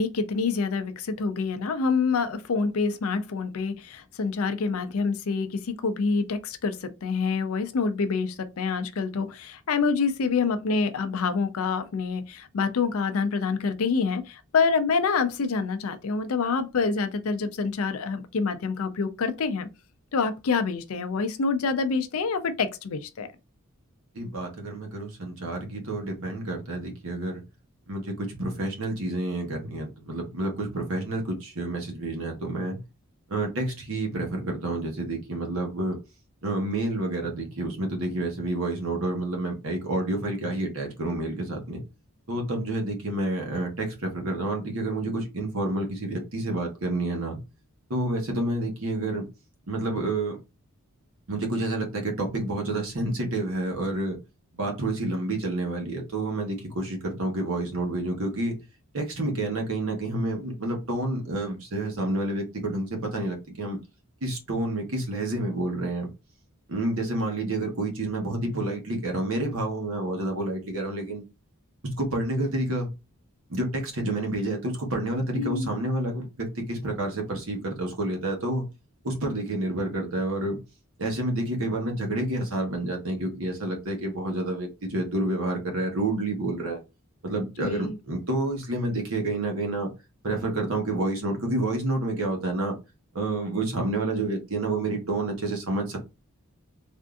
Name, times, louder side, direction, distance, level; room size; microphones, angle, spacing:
voice 1, 0.0-19.7 20.1-23.3 75.3-75.7 87.6-88.0, left 4 dB, 80° left, 0.5 m, -27 dB
voice 2, 24.1-27.4 27.9-32.8 33.3-36.0 36.4-41.8 42.3-47.4 47.9-49.3 49.7-50.4 51.3-54.2 54.5-58.6 58.9-63.8 64.2-66.1 66.7-71.2 71.8-72.9 73.5-78.6 79.0-80.6 81.0-86.8 87.2-89.9 90.2-92.7 93.1-96.0, right 2 dB, 70° right, 1.0 m, -29 dB
3.5 x 2.6 x 2.3 m
head